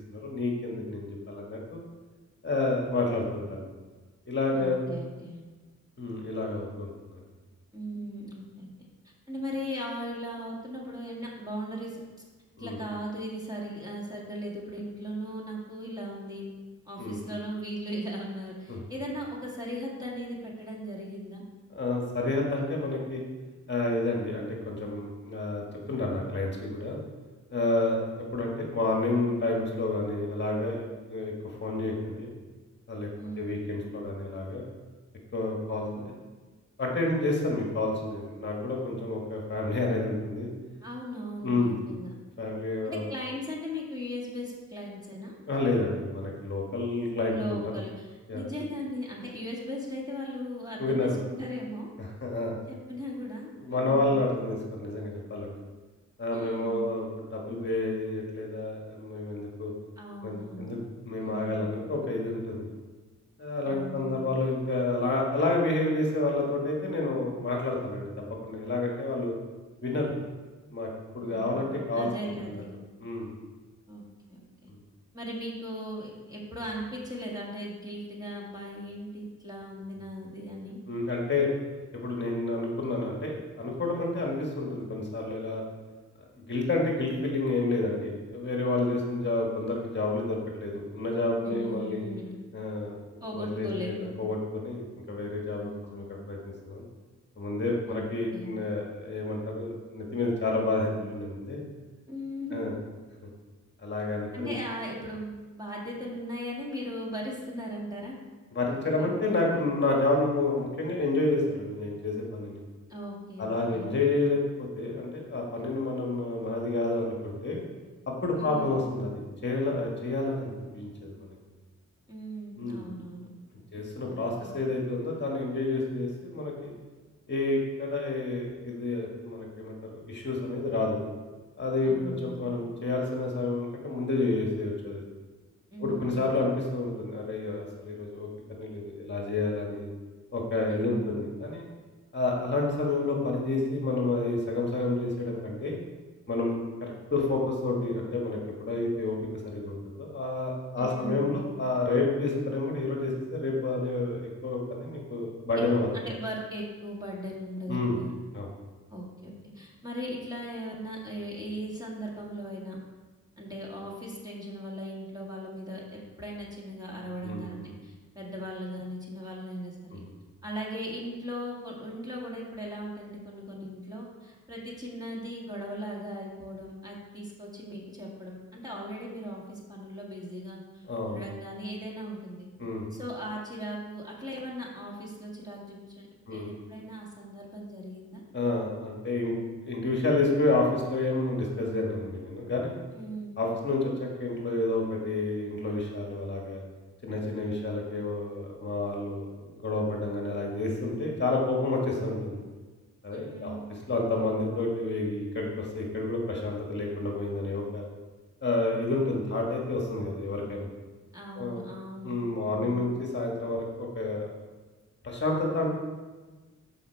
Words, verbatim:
చేస్తున్నారు. నీకెందుకు నేను జెప్పాలన్నట్టు ఆహ్, మాట్లాడుతుంటారు. ఇలాగ ఓకే. ఓకే. హ్మ్. ఇలాగ అవుతూ ఉంటుందండి. హ్మ్. ఓకే. ఓకే. అంటే మరి ఆహ్, ఇలా అవుతున్నప్పుడు ఏమన్నా బౌండరీస్ ఇట్లా హ్మ్. కాదు ఇది సరి ఆహ్, సరిగ్గా లేదు. ఇప్పుడు ఇంట్లోనూ నాకు ఇలా ఉంది. హుహు. ఆఫీస్‌లోనూ వీళ్ళు ఇలా ఉన్నారు. హ్మ్. ఏదన్నా ఒక సరిహద్దనేది పెట్టడం జరిగిందా? ఆ! సరిహద్దంటే మనకి ఆహ్, ఇదండి. అంటే కొంచెం ఆహ్, చెప్తుంటాను నా క్లయింట్స్‌కి గూడా. ఆహ్, ఎప్పుడంటే మార్నింగ్ టైమ్స్‌లో గానీ అలాగా ఎక్కువ ఫోను జేయకండి. ఆహ్, లేకపోతే హ్మ్. వీకెండ్స్‌లో గానీ ఇలాగా ఎక్కువ కాల్స్ అటెండ్ జేస్తాను మీ కాల్స్ నేను. నాకు గూడా కొంచెం ఒక ఫ్యామిలీ అనేదుంటుంది. అవునవును. హ్మ్. నిజంగా. ఫ్యామిలీ అంటే వాళ్ళు క్లయింట్స్ అంటే మీకు యూఎస్ బేస్డ్ క్లయింట్సేనా? ఆ! లేదండి. మనకి లోకల్ క్లయింట్స్ ఉంటారు. లోకల్. యాహ్! నిజంగా అండి. అంటే యూఎస్ బేస్డ్ అయితే వాళ్ళు అర్థం వినరు. చేసుకుంటారేమో ఆ! చెప్పినా గూడా. మన వాళ్ళు హ్మ్. అర్థం చేసుకోరు నిజంగా చెప్పాలంటే. ఆ! మేము హ్మ్. ఇప్పుడు డబ్బులు పే చేయట్లేదా? మేమెందుకు ఎన్ అవునవును. ఎందుకు మేము హ్మ్. ఆగాలన్నట్టు ఒక ఇదుంటుంది. అలాంటి అవును. సందర్భాల్లో ఇంకా అలా అలాగే బిహేవ్ చేసే వాళ్ళతోటయితే నేను మాట్లాడతానండి తప్పకుండా. ఎలాగంటే వాళ్ళు వినరు. మాకిప్పుడు హ్మ్. గావాలంటే అదేలే. కావాల్సిందంటారు. అదేలే. హ్మ్. ఓకే. ఓకే. హ్మ్. మరి మీకు ఎప్పుడు అనిపించలేదా? అంటే గిల్ట్‌గా అబ్బా! ఏంటి ఇట్లా ఉంది నాది అని? హ్మ్. అంటే ఇప్పుడు నేను అనుకున్నాను. అంటే అనుకోవడం అంటే అనిపిస్తుంటుంది కొన్నిసార్లు ఇలా గిల్ట్ అంటే గిల్ట్ ఫీలింగ్ ఏం లేదండి. వేరే వాళ్ళు చేసిన జాబ్ కొందరికి జాబ్‌లే దొరకట్లేదు. ఉన్న జాబ్‌ని హ్మ్. మళ్ళీ హ్మ్. ఆహ్, వదిలేసి పోగొట్టుకోలేరు. పోగొట్టుకొని ఇంకా వేరే జాబ్ కోసం ఇక్కడ ప్రయత్నిస్తున్నారు. ముందే మనకి ఓకే. న ఏమంటారు నెత్తి మీద చాలా బాధ్యతలున్నాయి ముందే. ఆ! హుహు. అలాగే అంటే అనుకోని ఆహ్, ఇప్పుడు బాధ్యతలున్నాయని మీరు భరిస్తున్నారంటారా? భరించడం అంటే నాకు నా జాబ్‌ని ము ముఖ్యంగా ఎంజాయ్ చేస్తానండి నేను చేసే పనిని. ఓకే. అలాగ ఓకే. ఎంజాయ్ జేయలేకపోతే అంటే ఆ పనిని మనం మనది గాదు అనుకుంటే అప్పుడు ప్రాబ్లమ్ హ్మ్. వస్తుందది. చేయాల చేయాలని అనిపించదు మనకి. హ్మ్. హ్మ్. అవునవును. చేస్తున్న ప్రాసెస్ ఏదైతే ఉందో దాన్ని ఎంజాయ్ చేస్తూ చేస్తే మనకి ఎక్కడ ఏ ఇది మనకేమంటారు ఇష్యూస్ అనేది రాదు. అది కొంచెం అవును. మనం చేయాల్సిన సమయం కంటే ముందే చేసేయొచ్చు అది. ఇప్పుడు కొన్నిసార్లు హ్మ్. అనిపిస్తూ ఉంటుంది. అరే! అసలు ఈరోజు ఓపికనే లేదు. ఎలా జేయాలని ఒక హ్మ్. ఇదుంటుంది. కానీ ఆహ్, అలాంటి సమయంలో పని జేసి మనం అది సగం సగం జేసేయడం కంటే, మనం కరెక్ట్ ఫోకస్ తోటి అంటే మనకెప్పుడైతే ఓపిక సరిగ్గా ఉంటుందో ఆహ్, ఆ హ్మ్. సమయంలో ఆహ్, రేపు చేసే పనేమో గూడా ఈరోజు చేసేస్తే రేపు అనే ఎక్కువ పని నీకు బర్డెన్ ఎక్కువ అంటే అవ్వదన్నట్టు. వర్క్ ఎక్కువ బర్డెన్ హ్మ్. ఉండదంటారు. అవును. ఓకే. ఓకే. మరి ఇట్లా ఏమన్నా ఏ ఏ సందర్భంలో అయినా అంటే ఆఫీస్ టెన్షన్ వల్ల ఇంట్లో వాళ్ళ మీద ఎప్పుడైనా చిన్నగా అరవడం హ్మ్. గాని, అంటే పెద్దవాళ్ళు గాని, చిన్నవాళ్ళనైనా సరే. హ్మ్. అలాగే ఇంట్లో కొ ఇంట్లో గూడా ఇప్పుడెలా ఉంటంటే కొన్ని కొన్ని ఇంట్లో ప్రతి చిన్నది గొడవలాగా అయిపోవడం, అది తీసుకొచ్చి మీకు చెప్పడం. అంటే ఆల్రెడీ మీరు ఆఫీస్ పనుల్లో బిజీగా అవును. ఉండడం గాని ఏదైనా ఉంటుంది. హ్మ్. సో, హ్మ్. ఆ చిరాకు అట్లా ఏమన్నా ఆఫీస్‌లో చిరాకు చూపించడం హ్మ్. ఎప్పుడైనా ఆ సందర్భం జరిగిందా? ఆ! అంటే ఇన్ ఇంటి విషయాలు తీసుకొని ఆఫీస్‌లో ఏం డిస్కస్ జేయనండి నేను. గానీ హ్మ్. ఆఫీస్ నుంచొచ్చాక ఇంట్లో ఏదో ఒకటి ఇంట్లో విషయాలు అలాగా చిన్న చిన్న విషయాలకేవో మా వాళ్ళు గొడవ పడడం గానీ అలా చేస్తుంటే చాలా కోపం వచ్చేస్తూ ఉంటుంది. అరే! హ్మ్. ఆఫీస్‌లో అంతమందితోటి ఇక్కడికొస్తే ఇక్కడ గూడా ప్రశాంతత లేకుండా పోయిందనే ఒక ఆహ్, ఇదుంటుంది. థాట్ అయితే వస్తుంది గదా! ఎవరికైనా. ఆ! అవును. అవును. హ్మ్. మార్నింగ్ నుంచి సాయంత్రం వరకు ఒక ప్రశాంతత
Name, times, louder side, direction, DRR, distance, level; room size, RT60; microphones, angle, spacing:
voice 1, 0.1-1.8 2.4-3.6 4.3-4.8 6.0-7.2 12.6-12.8 17.0-17.2 18.7-18.8 21.7-23.2 23.7-27.0 27.5-28.0 28.3-32.3 32.9-33.1 33.4-34.6 35.3-36.1 36.8-40.5 41.4-41.8 42.4-43.1 45.5-47.8 48.3-48.4 50.8-51.2 52.0-52.6 53.6-55.5 56.2-59.7 60.2-60.8 61.0-62.7 63.4-68.1 68.4-69.3 69.8-70.1 70.7-70.9 71.1-72.6 73.0-73.3 74.7-74.8 80.9-81.5 81.9-85.6 86.5-92.0 92.5-96.8 97.4-101.6 102.5-102.7 103.8-104.6 108.5-112.6 113.4-117.6 118.2-121.4 122.6-122.8 123.7-126.7 127.3-131.0 131.6-135.0 135.8-138.3 138.6-139.9 140.3-141.7 142.1-145.8 146.3-149.2 149.4-155.9 157.7-158.0 158.3-158.5 167.2-167.7 170.0-170.1 180.9-181.2 182.6-182.9 186.3-186.5 188.3-192.7 193.4-196.6 197.0-202.4 203.0-207.8 208.4-210.7 211.4-211.6 212.0-214.3 215.0-215.7, left 2 dB, 35° left, -1 dB, 1.5 m, -30 dB
voice 2, 4.5-5.4 7.7-8.7 9.3-12.0 12.6-16.4 16.9-21.4 27.7-28.1 33.2-33.6 35.6-36.0 40.8-42.1 42.8-45.4 47.3-51.9 52.7-54.2 56.3-57.0 60.0-60.8 61.2-61.8 63.6-64.3 71.2-72.7 73.9-74.0 74.3-74.7 75.1-80.8 91.4-92.3 93.2-94.1 95.6-96.0 97.9-98.0 98.3-98.6 100.6-100.9 102.1-102.8 104.3-108.2 109.0-109.1 112.9-113.9 118.4-118.9 122.1-123.3 123.8-124.5 131.8-132.5 135.7-136.3 140.7-141.2 150.8-151.4 155.6-155.7 155.9-158.1 158.9-162.8 163.4-170.0 170.4-182.5 182.9-188.2 192.9-193.4 197.5-197.8 203.1-203.8 211.1-212.1 212.4-212.9, equal, 15° right, -3 dB, 1.9 m, -38 dB
13.5 x 4.9 x 4.5 m, 1.3 s
wide cardioid pair, 145°, 30 cm